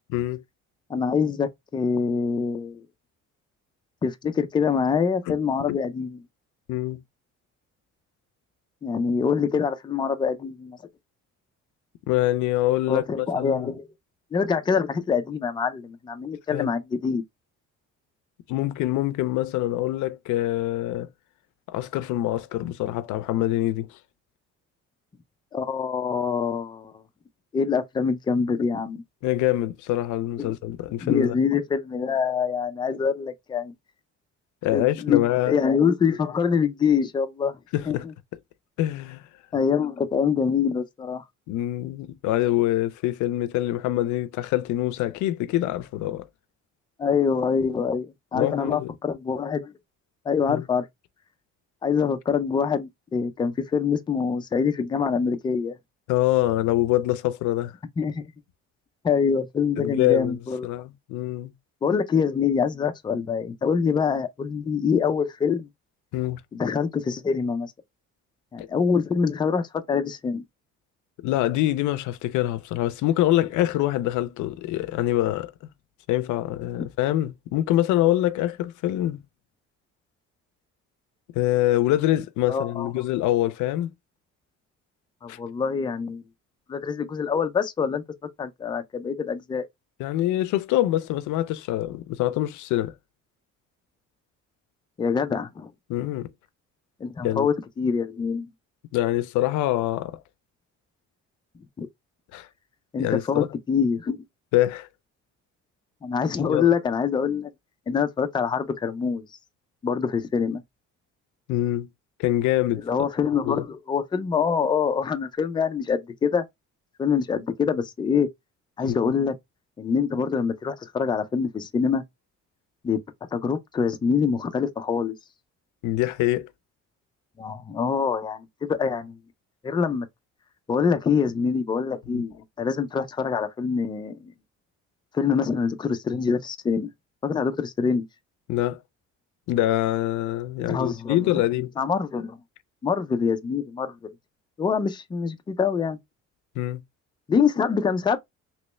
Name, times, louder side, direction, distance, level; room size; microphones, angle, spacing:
voice 1, 0.1-0.4 5.3-5.4 5.7-5.8 6.7-7.0 12.1-13.7 16.5-16.7 18.5-21.1 21.7-23.9 29.2-31.3 34.6-35.6 37.7-38.0 38.8-39.2 41.5-46.2 48.3-48.9 50.5-50.6 56.1-57.7 59.8-61.5 66.1-66.4 68.6-68.7 71.2-75.5 76.1-79.2 81.3-83.9 85.3-85.4 90.0-92.9 95.9-96.3 97.2-97.5 98.9-100.2 102.3-102.5 103.0-103.5 104.5-104.9 106.4-106.7 111.5-111.9 112.2-112.9 113.4-113.6 118.9-119.0 125.8-126.5 132.1-132.2 138.5-138.8 139.5-141.7 146.6-146.8, left 15 dB, 80° left, 0.5 m, -25 dB
voice 2, 0.9-2.8 4.0-6.2 8.8-10.8 12.9-13.9 14.3-17.2 25.5-26.9 27.5-29.0 30.4-30.6 31.0-33.7 34.7-37.6 37.9-38.1 39.5-41.2 47.0-48.1 48.3-49.7 50.3-50.8 51.8-55.8 58.0-58.3 59.0-60.7 61.8-65.7 66.5-67.7 68.5-70.4 82.5-82.9 85.2-86.2 86.7-88.0 88.4-89.7 95.0-95.7 97.0-98.5 101.8-101.9 102.9-104.2 106.0-107.5 107.9-109.3 109.8-110.6 112.8-116.4 117.0-118.3 118.8-119.3 119.8-122.0 122.8-123.0 123.3-125.1 127.4-129.2 129.6-130.1 130.7-134.3 135.1-136.9 137.2-138.1 140.7-141.2 141.8-142.4 142.8-144.0 144.6-146.0 147.3-148.2, left 6 dB, 15° left, 0.3 m, -25 dB
3.2 x 3.0 x 2.9 m
cardioid pair, 165°, 30 cm